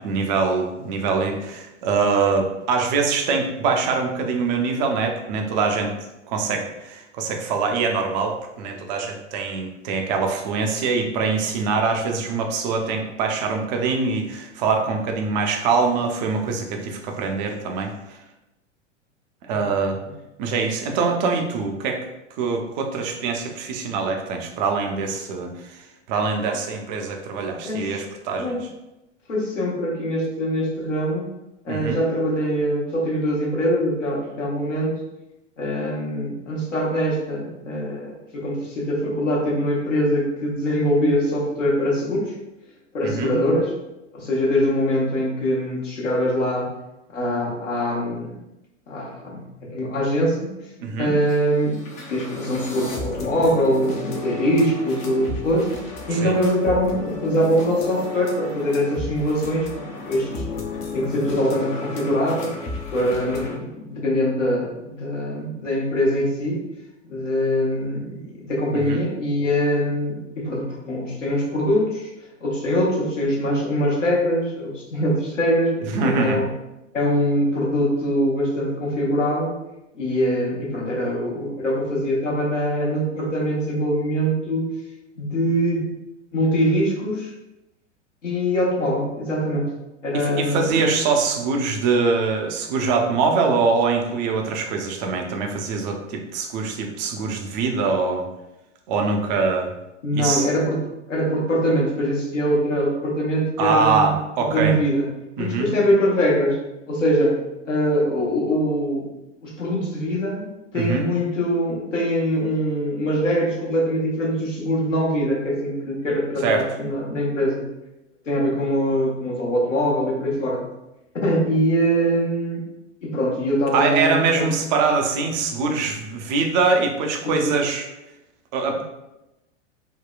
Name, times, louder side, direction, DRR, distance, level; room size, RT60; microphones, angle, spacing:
voice 1, 0.0-5.9 6.3-18.2 19.4-20.0 20.4-22.0 22.3-28.7 31.7-32.0 43.0-43.4 50.8-51.2 56.1-56.3 68.7-69.1 75.9-76.4 90.1-98.3 98.9-99.7 100.1-100.5 103.6-104.8 105.4-105.7 110.7-111.1 116.4-116.6 123.7-127.9 128.5-128.8, right 4 dB, 35° right, 3 dB, 0.5 m, -23 dB
voice 2, 29.3-31.2 31.6-35.0 35.6-42.3 42.9-43.7 44.1-46.7 47.1-48.3 48.9-50.5 51.0-51.8 52.1-55.7 56.1-60.6 60.9-62.5 62.9-66.6 67.0-72.1 72.4-76.5 76.9-79.6 79.9-84.7 85.2-85.9 86.3-87.3 88.2-89.7 90.0-90.8 100.0-104.1 104.4-105.1 105.4-106.6 106.9-107.4 107.6-109.1 109.4-110.5 110.7-117.6 118.2-120.6 121.1-122.7 123.0-124.5 127.2-127.6, equal, 80° left, -3 dB, 1.0 m, -23 dB
sound 1, 51.3-51.4 51.6-63.6, left 2 dB, 20° left, 0.4 m, -33 dB
3.7 x 2.1 x 2.3 m, 0.94 s
figure-of-eight pair, 100°, 37 cm